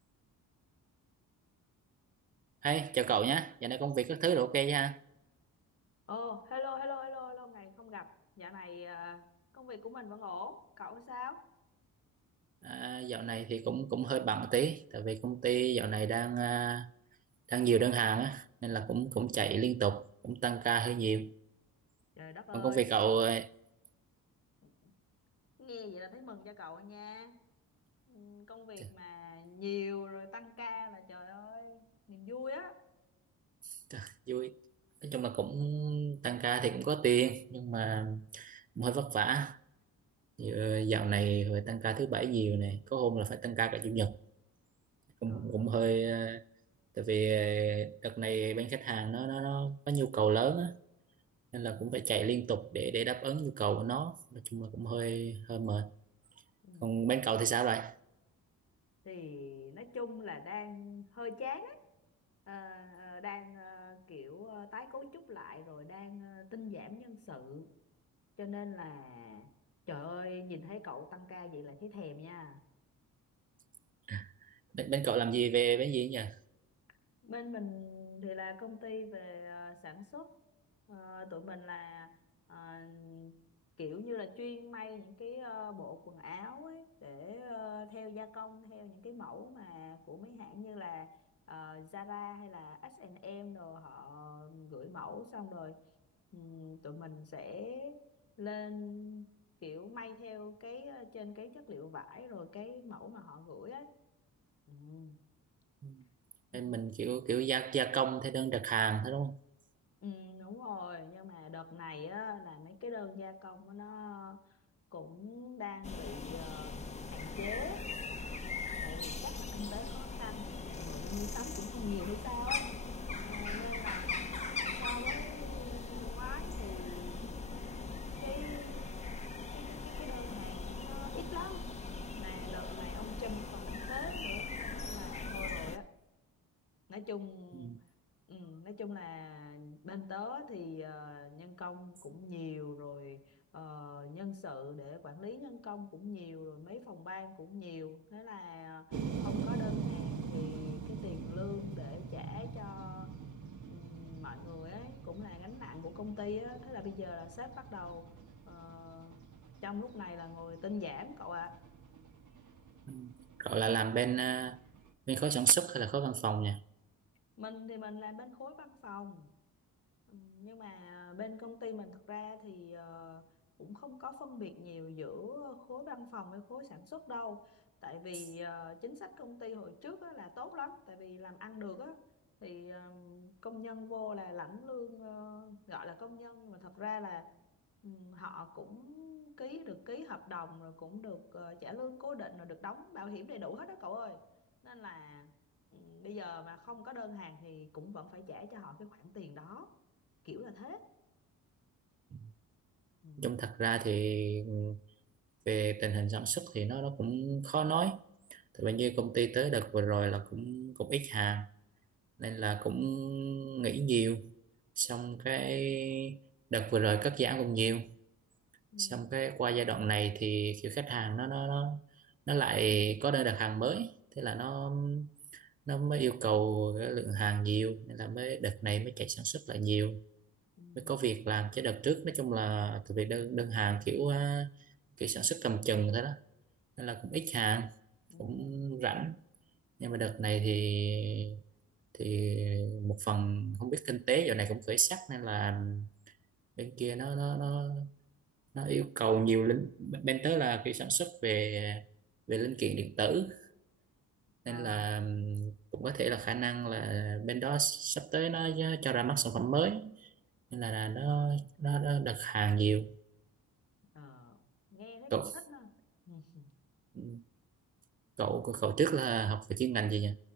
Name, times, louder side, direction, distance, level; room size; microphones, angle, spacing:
voice 1, 2.6-5.0 12.6-16.9 17.5-21.3 22.5-23.5 33.9-34.6 35.0-39.6 40.4-44.2 45.2-46.4 46.9-50.8 51.5-55.9 56.8-58.0 74.1-74.3 74.7-76.4 105.8-106.0 106.5-109.4 137.6-137.8 162.9-163.1 163.4-164.6 165.1-166.6 202.1-202.3 203.2-204.8 205.5-208.0 208.3-211.5 212.2-214.3 214.8-216.2 216.5-217.9 218.8-221.8 222.3-230.0 230.8-234.5 235.0-236.2 236.8-237.7 238.2-239.2 239.8-241.4 241.9-245.9 246.6-247.9 248.5-251.9 252.3-253.4 254.5-260.1 260.5-262.9 265.1-265.4 266.9-267.2 268.2-270.2, right 7 dB, 25° right, 0.3 m, -32 dB
voice 2, 6.1-8.1 8.4-9.2 9.5-11.4 22.2-22.9 24.6-24.9 25.6-27.3 28.1-32.7 45.3-45.7 56.6-57.0 59.0-61.8 62.5-67.7 68.4-69.5 69.9-72.6 77.2-80.3 80.9-82.1 82.5-83.3 83.8-91.1 91.5-95.8 96.3-98.0 98.4-99.3 99.6-103.9 104.7-105.2 106.5-106.8 110.0-114.4 114.9-117.8 118.8-122.7 123.2-127.4 128.2-128.9 129.5-131.6 132.2-135.9 136.9-137.7 138.3-153.1 153.7-158.0 158.5-159.2 159.6-161.5 167.4-169.3 170.1-173.2 173.6-182.0 182.4-187.3 187.8-194.2 194.6-195.3 195.7-199.7 200.2-200.8 203.0-203.3 218.7-219.0 230.6-231.0 237.0-237.2 238.1-238.7 254.5-254.8 263.9-264.4 264.7-265.7 266.1-266.5, left 5 dB, 40° left, 1.1 m, -44 dB
sound 1, 115.8-135.8, left 4 dB, 20° left, 0.7 m, -40 dB
sound 2, 148.9-164.9, right 6 dB, 55° right, 1.1 m, -43 dB
18.5 x 9.2 x 3.7 m
cardioid pair, 85°, 36 cm